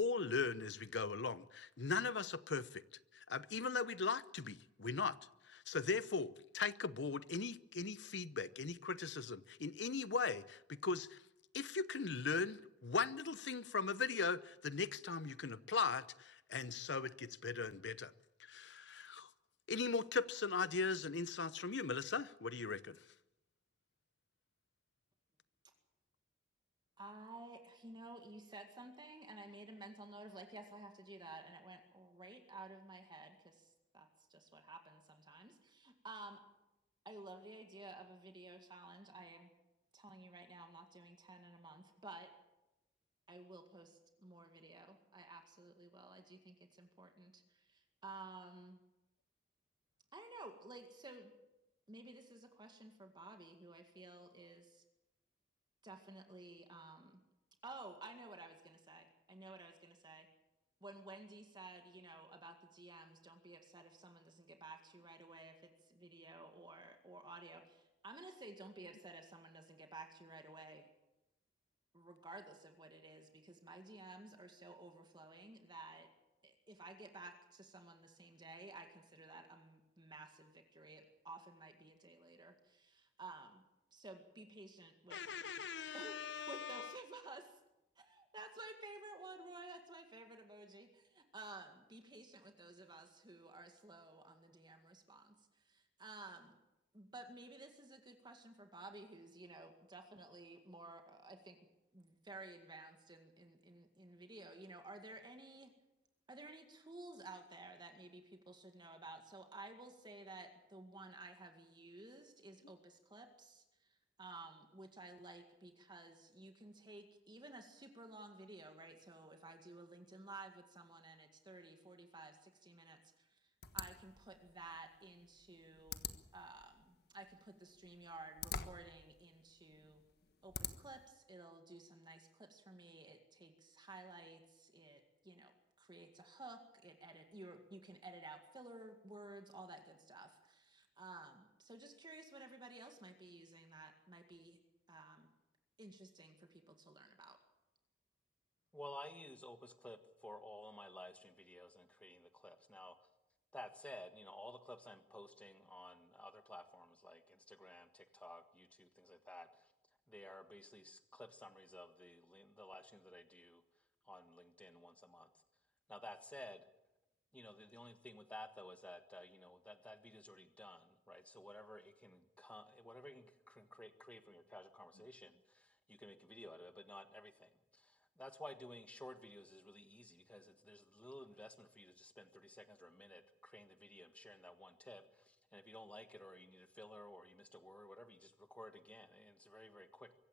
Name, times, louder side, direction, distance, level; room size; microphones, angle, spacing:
voice 1, 0.0-2.8 3.1-5.1 5.5-11.2 11.5-18.1 18.4-19.3 19.7-23.0 85.1-86.9, left 4 dB, 80° left, 0.8 m, -39 dB
voice 2, 27.0-36.4 37.0-39.5 39.9-42.3 43.3-48.8 50.1-51.3 51.9-54.8 55.8-57.2 57.6-60.3 60.8-70.9 71.9-76.1 76.4-83.6 83.9-85.2 85.9-86.2 86.5-87.6 88.0-96.6 96.9-101.7 101.9-105.7 106.3-126.0 126.3-130.0 130.4-135.5 135.8-144.6 144.9-145.3 145.8-147.4, right 2 dB, 25° right, 2.0 m, -55 dB
sound 1, 123.6-131.1, left 7 dB, 60° left, 1.4 m, -49 dB
voice 3, 148.7-153.1 153.5-159.7 160.1-163.6 164.0-165.3 165.9-166.7 167.3-190.2, left 1 dB, 10° left, 1.6 m, -55 dB
24.0 x 15.5 x 8.9 m
head